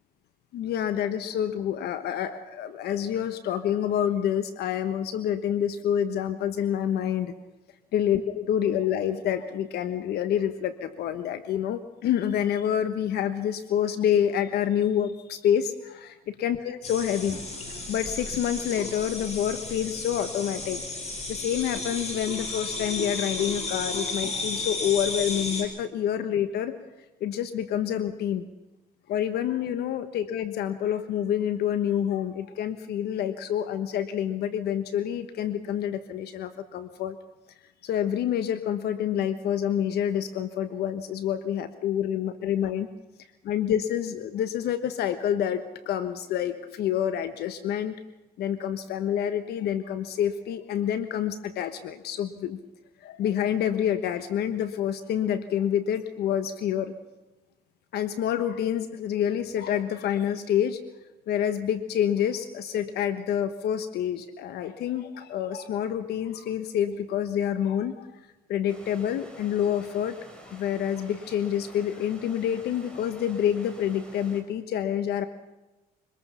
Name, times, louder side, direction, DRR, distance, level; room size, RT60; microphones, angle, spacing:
voice 1, 0.5-7.3 7.9-17.4 17.7-20.8 21.3-26.8 27.2-28.5 29.1-37.2 37.8-42.9 43.4-47.9 48.4-52.6 53.0-56.9 57.9-60.8 61.3-68.2 68.5-70.2 70.5-75.3, left 9 dB, 70° left, 11 dB, 1.3 m, -27 dB
sound 1, 16.8-25.6, left 3 dB, 40° left, 7.0 m, -33 dB
sound 2, 68.7-74.4, right 1 dB, 5° left, 4.7 m, -49 dB
24.5 x 20.5 x 5.8 m, 1.1 s
cardioid pair, 110°, 17 cm